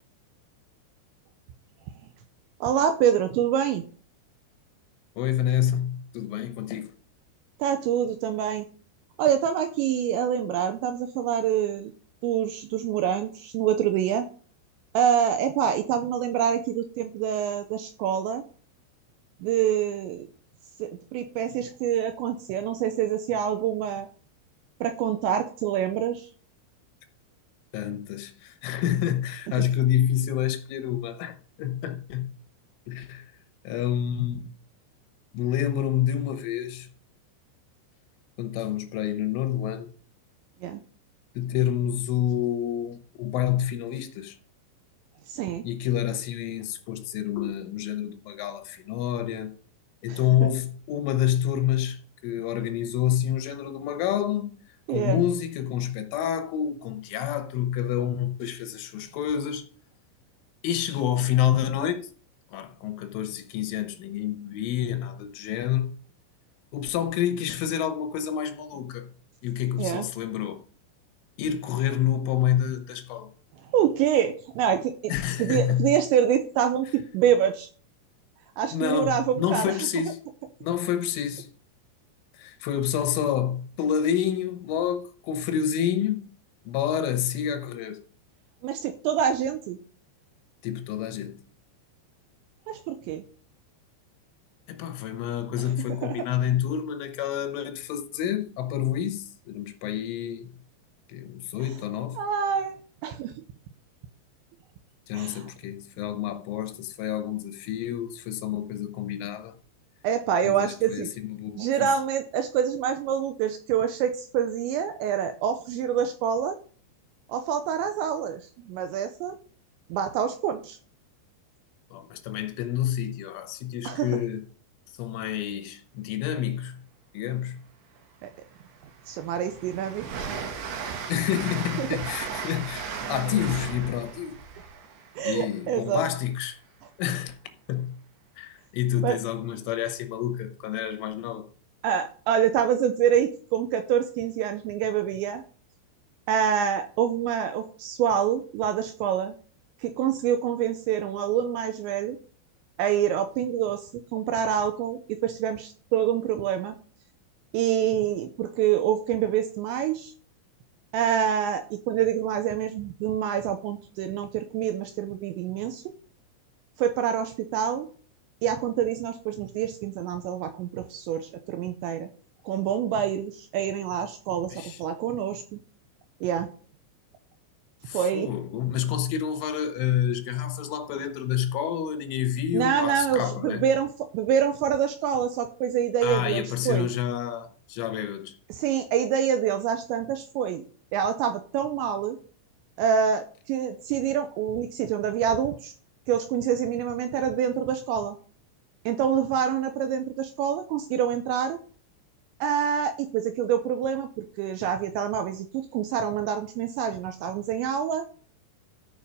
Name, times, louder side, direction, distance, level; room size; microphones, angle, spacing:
voice 1, 2.6-3.8 7.6-8.7 9.2-11.9 12.2-14.3 14.9-18.4 19.4-20.3 20.8-24.1 24.8-26.3 40.6-40.8 45.3-45.7 50.1-50.2 54.9-55.2 69.8-70.1 73.7-75.1 75.4-77.7 78.6-79.8 88.6-89.8 92.7-93.2 96.0-96.3 102.2-103.3 105.1-105.4 110.0-111.1 111.6-116.6 117.3-119.4 119.9-120.8 123.8-124.1 128.2-128.3 129.1-130.1 131.8-131.9 135.2-136.0 139.0-139.2 141.8-145.4 146.3-149.4 149.8-152.2 152.8-156.8 157.5-160.1 160.9-165.9 166.8-167.9 168.4-172.1 172.4-175.6 176.2-176.5 177.9-178.3 182.5-186.9 188.5-190.6 190.9-192.2 192.8-195.7 196.1-198.2 198.9-201.6 202.4-208.1, right 9 dB, 80° right, 2.8 m, -26 dB
voice 2, 5.2-6.9 27.7-32.3 32.9-33.3 33.7-34.5 35.3-36.9 38.4-39.9 41.4-44.4 45.6-49.5 50.0-54.6 54.9-59.7 60.6-62.1 62.5-65.9 66.7-69.1 69.4-70.6 71.4-73.3 75.1-76.0 78.7-80.2 80.6-81.5 82.3-86.3 86.7-88.0 90.6-91.4 94.7-100.6 101.1-102.2 105.1-109.6 110.5-111.9 121.9-124.5 125.0-126.8 127.1-127.6 131.1-134.4 135.2-136.6 137.0-137.4 137.7-138.0 138.4-141.5 174.5-174.8 177.9-183.7 186.0-188.4, left 10 dB, 85° left, 3.5 m, -28 dB
Train, 128.0-128.1 128.5-136.2, right 6 dB, 65° right, 2.9 m, -37 dB
13.5 x 5.1 x 5.4 m
omnidirectional pair, 5.5 m